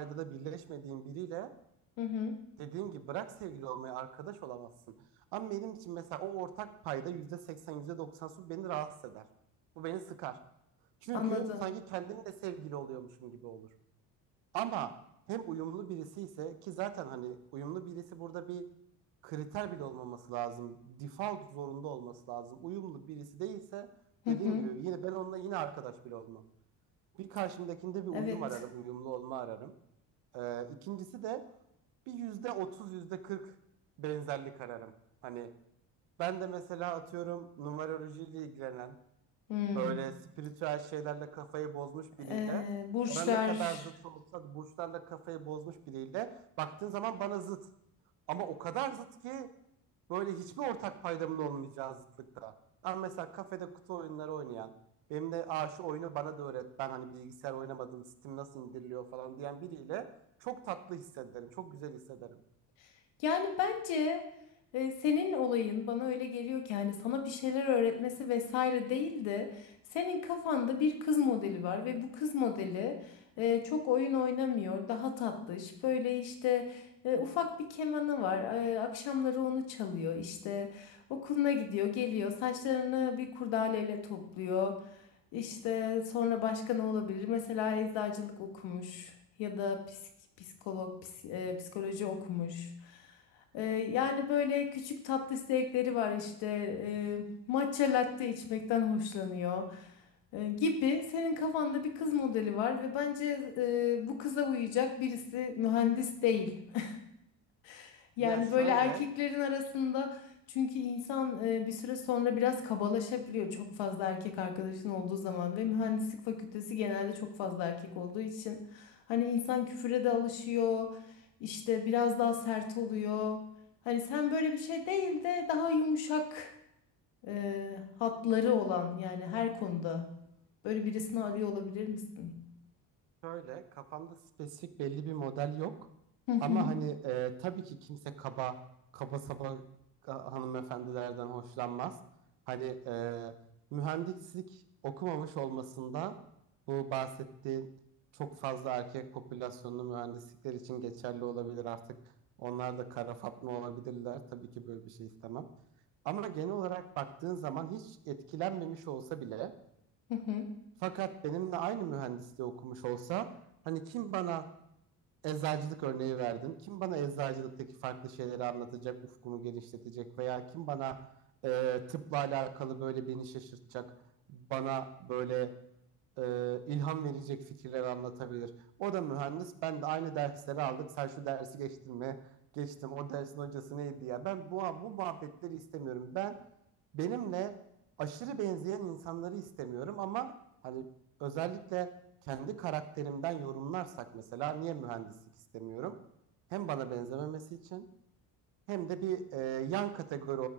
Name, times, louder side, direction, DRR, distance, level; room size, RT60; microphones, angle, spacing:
voice 1, 0.0-1.5 2.6-4.7 5.3-9.2 9.8-10.4 11.0-13.7 14.5-14.9 15.3-18.6 19.2-23.9 24.3-26.4 27.1-29.7 30.3-31.4 32.1-33.5 34.0-34.9 35.2-35.5 36.2-38.9 39.7-42.6 43.1-46.3 46.6-47.6 48.3-49.5 50.1-52.0 52.4-52.5 52.8-54.7 55.1-60.1 60.4-62.4 108.2-109.0 133.2-135.7 136.4-138.5 138.9-139.6 140.0-141.9 142.5-143.3 143.7-146.1 146.7-147.7 148.1-151.8 152.4-155.5 156.0-159.5 160.8-163.3 163.6-164.4 165.2-167.5 167.8-169.0 169.2-171.0 171.4-173.8 174.3-175.5 176.2-178.5 178.8-182.2 182.5-186.3 186.9-187.5 188.0-190.3 190.6-190.9 191.2-191.9 192.2-195.1 195.5-196.0 196.5-197.8 198.7-200.5, right 11 dB, 85° right, 11 dB, 1.0 m, -38 dB
voice 2, 2.0-2.3 11.1-11.6 24.2-24.6 28.1-28.4 39.5-40.0 42.3-43.8 63.2-64.2 64.7-84.8 85.3-89.1 89.4-90.0 90.6-90.9 91.2-93.0 93.5-99.9 100.3-107.0 107.6-110.2 110.5-121.0 121.4-123.4 123.8-126.5 127.2-130.0 130.6-132.3 136.3-136.7 160.1-160.5, left 7 dB, 85° left, 5 dB, 1.7 m, -32 dB
13.5 x 8.7 x 3.7 m, 0.77 s
supercardioid pair, 75°, 43 cm